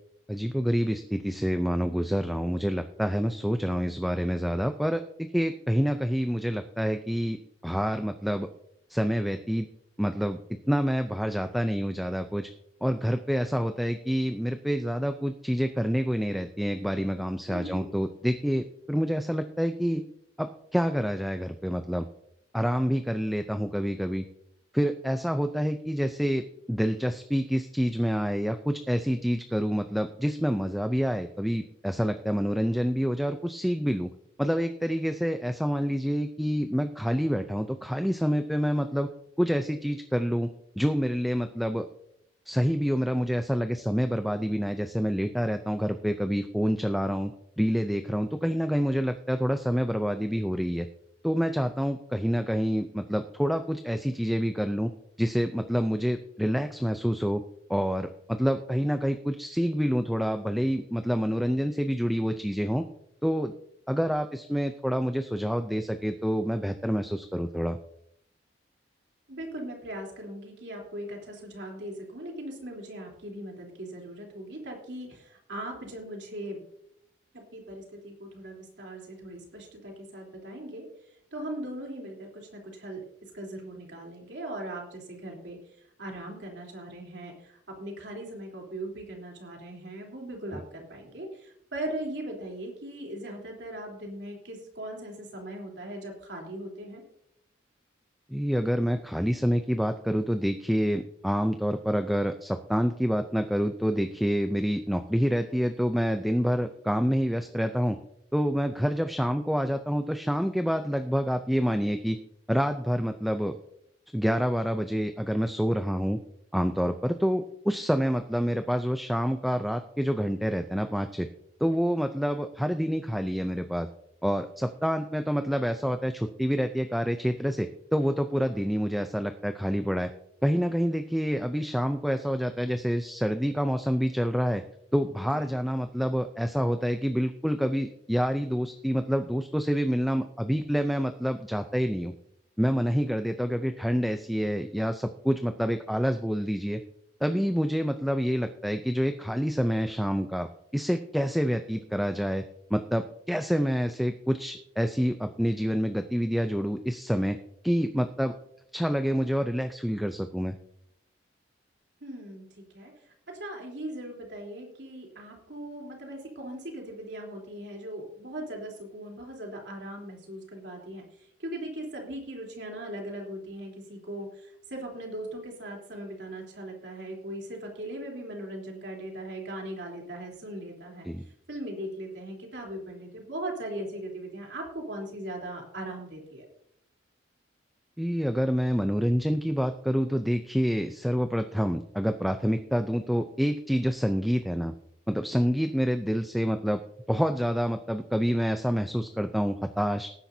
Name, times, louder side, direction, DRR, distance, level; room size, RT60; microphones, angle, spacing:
voice 1, 0.3-7.4 7.6-8.5 8.9-9.7 10.0-10.4 10.7-12.5 12.8-20.0 20.4-22.1 22.5-24.2 24.7-26.4 26.7-34.1 34.4-39.1 39.4-41.9 42.5-50.9 51.2-54.9 55.2-57.4 57.7-62.8 63.2-63.5 63.9-67.8 90.5-90.6 98.3-108.0 108.3-112.2 112.5-113.6 114.1-116.2 116.5-121.3 121.6-123.9 124.2-130.1 130.4-134.6 134.9-142.1 142.6-146.8 147.2-150.5 150.7-152.4 152.7-157.4 157.6-158.3 158.7-160.6 181.0-181.2 188.0-194.7 195.1-196.8 197.1-200.1, equal, ahead, 7 dB, 0.5 m, -27 dB
voice 2, 17.5-17.9 69.3-76.6 77.3-80.9 81.3-83.0 83.3-85.6 86.0-97.0 135.3-135.5 162.0-162.9 163.3-171.0 171.4-181.1 181.5-186.5, right 1 dB, 70° right, 0 dB, 3.5 m, -39 dB
18.5 x 10.5 x 2.7 m, 0.73 s
head